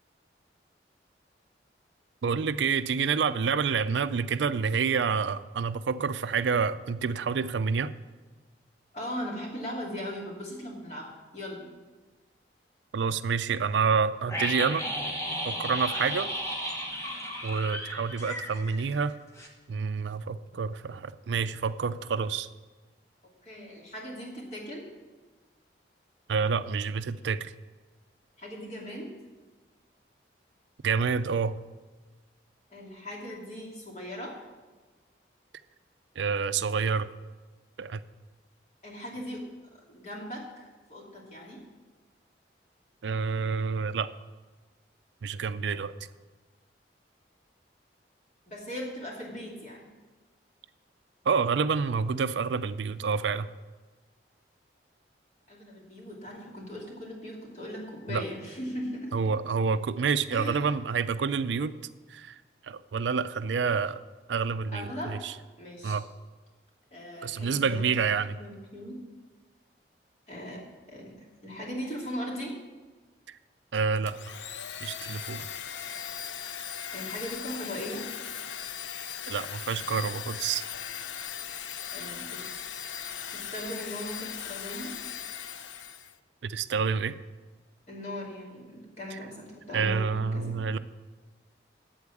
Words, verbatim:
بقول لك ايه، تيجي نلعب اللعبه اللي لعبناها قبل كده اللي هي انا بفكر في حاجه انت بتحاولي تخمنيها. اه، انا بحب اللعبة دي قوي، بتبسط لما بنلعبها. يلا. خلاص ماشي، انا هبتدي. انا افكر انا في حاجه وتحاولي بقى تخمنيها. أمم، هفكر في حاجه. ماشي فكرت خلاص. اوكي، الحاجة دي بتتاكل؟ آه لا، مش بتتاكل. الحاجة دي جماد؟ جماد اه. الحاجة دي صغيرة؟ آه، صغيره. الحاجة دي جنبك في اوضتك يعني؟ آه لا، مش جنبي دلوقتي. بس هي بتبقى في البيت يعني؟ اه غالبا موجوده في اغلب البيوت، اه فعلا. اغلب البيوت؟ عارفة، كنت قلت كل البيوت كنت اقول لك لا، كوباية. هو هو كو- ماشي، آه، غالبا هيبقى كل البيوت. ولا لا، خليها اغلب البيوت اغلب. ماشي. ماشي. اه بس آه بنسبة هي كبيرة يعني. اغلب البيوت. آه ال- الحاجة دي تليفون ارضي؟ آه لا، مش تليفون. الحاجة دي كهربائية؟ لا ما فيهاش كهرباء خالص. آه بتستخدم النار؟ ممكن تستخدمها؟ بتستخدم ايه؟ النار يعني، الكنكة مثلا تحطها على النار آه وهكذا. لا.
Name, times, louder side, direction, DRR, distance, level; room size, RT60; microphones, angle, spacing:
voice 1, 2.2-7.9 12.9-14.9 15.4-16.3 17.4-19.1 19.7-22.5 26.3-27.5 30.8-31.5 36.2-37.1 37.8-38.0 43.0-44.1 45.2-45.9 51.3-53.5 58.1-58.2 59.1-61.7 62.1-62.4 62.6-64.0 64.3-65.3 65.8-66.0 67.2-68.4 73.3-73.4 73.7-74.4 74.8-75.5 79.3-80.6 86.4-87.1 89.7-90.8, right 5 dB, 80° right, 13 dB, 0.4 m, -28 dB
voice 2, 8.9-11.1 11.3-11.7 23.4-24.8 28.4-29.1 32.7-34.3 38.8-39.4 39.9-41.6 48.5-49.9 55.5-59.2 60.3-60.7 64.7-65.1 65.6-66.0 66.9-68.0 68.3-69.0 70.3-70.6 70.9-72.5 76.9-78.0 81.9-82.4 83.3-84.9 87.9-90.6, equal, 40° left, -3 dB, 2.7 m, -39 dB
sound 1, 14.3-19.1 19.4-19.5, equal, 15° left, 1.3 m, -34 dB
Domestic sounds home sounds, 74.1-86.2, left 8 dB, 80° left, 0.6 m, -38 dB
8.2 x 8.0 x 8.5 m, 1.3 s
head